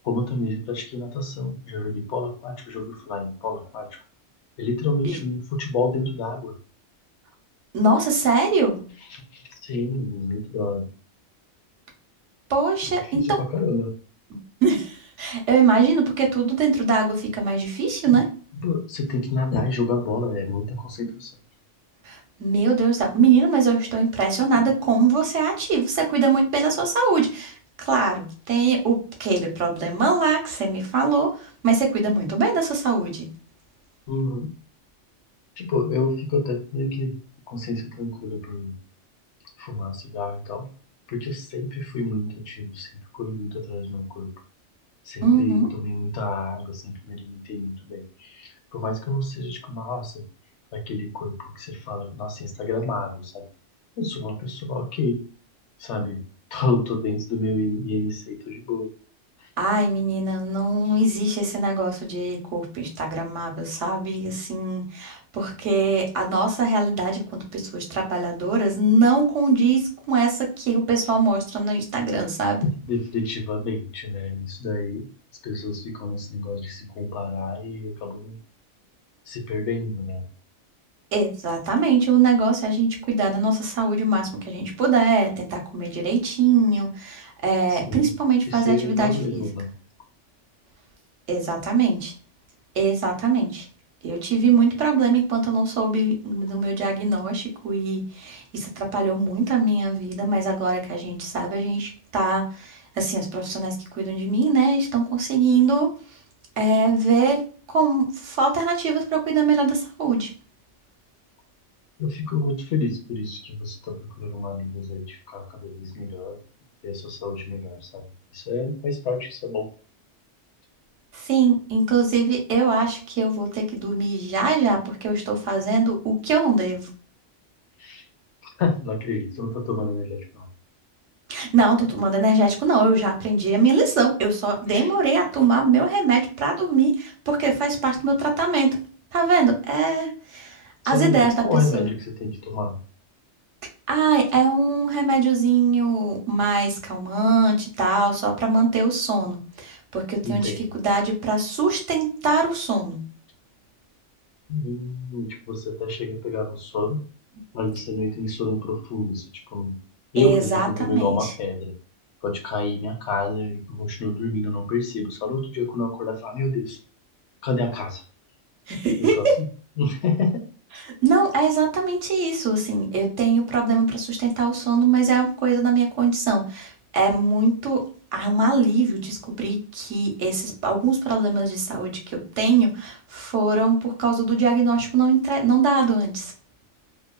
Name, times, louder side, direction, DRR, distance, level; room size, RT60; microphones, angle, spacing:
voice 1, 0.0-4.0 4.6-6.5 9.1-10.9 13.0-13.9 17.8-18.2 18.5-21.4 34.1-34.5 35.6-37.2 37.5-38.8 39.6-40.7 41.1-44.3 45.0-50.3 50.7-53.5 54.0-55.2 55.8-56.2 56.5-58.9 59.4-59.5 72.6-75.1 75.4-78.4 79.3-80.2 87.7-88.1 88.5-89.7 112.0-116.4 116.8-118.1 118.3-119.7 127.8-128.0 128.4-130.5 134.7-134.9 140.8-142.8 150.2-150.7 154.5-157.0 157.5-159.8 160.1-161.7 162.2-166.8 167.4-168.0 169.0-169.5 169.8-170.4, left 3 dB, 80° left, 5 dB, 0.9 m, -28 dB
voice 2, 7.7-8.8 12.5-13.4 14.6-18.2 22.0-33.3 45.2-45.7 59.6-69.8 70.1-72.6 81.1-89.4 91.3-92.1 92.8-93.7 94.0-105.9 106.6-107.4 107.7-110.3 121.1-126.9 131.3-138.8 139.1-141.3 141.7-141.9 143.9-153.0 160.2-161.3 168.7-169.3 170.9-177.8 178.1-186.3, right 4 dB, 85° right, 2 dB, 1.1 m, -22 dB
2.8 x 2.3 x 2.2 m, 0.39 s
omnidirectional pair, 1.2 m